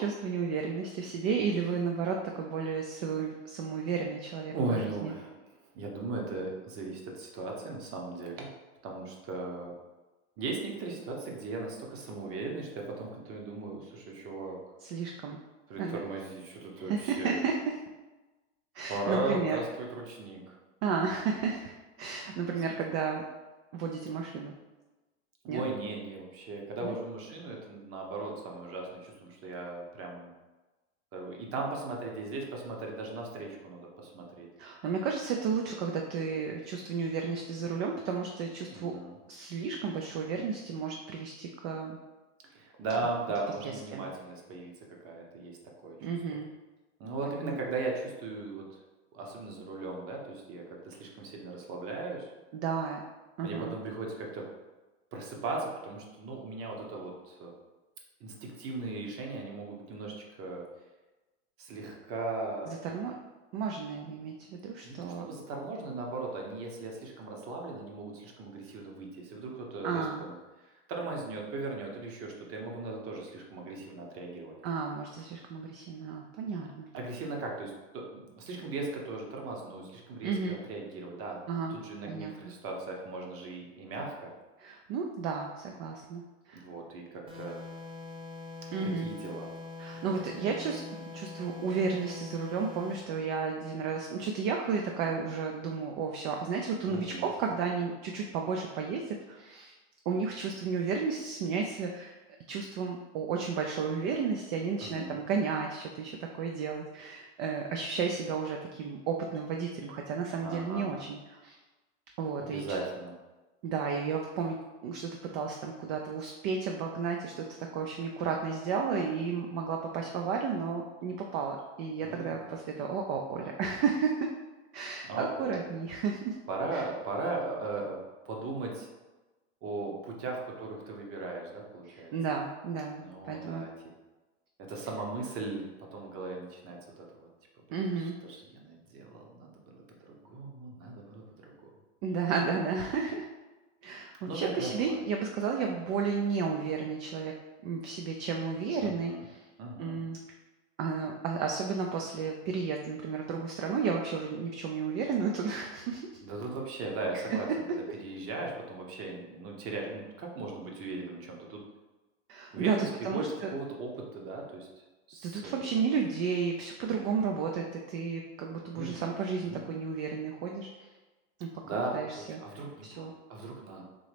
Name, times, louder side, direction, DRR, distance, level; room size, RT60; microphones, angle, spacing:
voice 1, 0.0-5.1 14.8-15.4 15.8-16.0 16.8-17.7 18.7-19.6 20.8-23.2 23.7-24.5 25.5-25.6 26.8-27.0 34.6-39.0 39.3-42.0 43.6-44.0 46.0-46.5 47.4-47.6 52.5-53.0 53.4-53.7 62.7-63.1 63.5-65.3 69.8-70.2 74.6-76.9 80.2-80.6 81.5-81.8 82.1-82.5 84.6-86.6 88.7-89.1 89.8-90.8 91.1-99.7 100.1-102.1 102.5-111.6 112.2-112.8 113.6-124.3 124.7-126.4 126.7-126.8 131.9-133.7 137.7-138.1 142.0-143.3 143.8-147.3 147.6-149.5 149.8-150.2 150.8-156.2 157.3-157.4 162.3-163.5 165.2-170.9 171.4-171.5 171.9-172.4 172.9-173.1, right 5 dB, 55° right, 2 dB, 0.5 m, -33 dB
voice 2, 4.5-5.3 5.7-8.5 8.8-9.7 10.4-14.6 15.7-17.4 18.9-20.6 25.4-30.3 31.1-34.5 38.7-39.2 42.5-45.6 45.8-46.0 46.3-46.4 47.0-48.8 49.1-52.3 53.4-54.5 55.1-57.5 58.2-60.6 61.6-62.8 64.8-70.3 70.6-74.6 76.9-81.4 81.7-84.3 86.5-87.6 88.8-89.5 96.9-97.3 104.8-105.2 110.4-110.9 112.4-113.1 122.0-122.6 125.0-125.5 126.5-128.9 129.6-132.1 133.0-133.7 134.6-137.3 137.7-141.6 144.2-145.1 148.8-149.3 149.6-150.0 156.2-157.7 158.0-161.6 162.5-164.7 165.1-165.7 168.7-169.2 169.4-169.8 171.6-173.9, right 3 dB, 40° right, 1 dB, 1.0 m, -38 dB
sound 1, 87.3-93.1, left 3 dB, 15° right, 0.8 m, -43 dB
3.8 x 2.8 x 3.3 m, 1.2 s
hypercardioid pair, 105°, 34 cm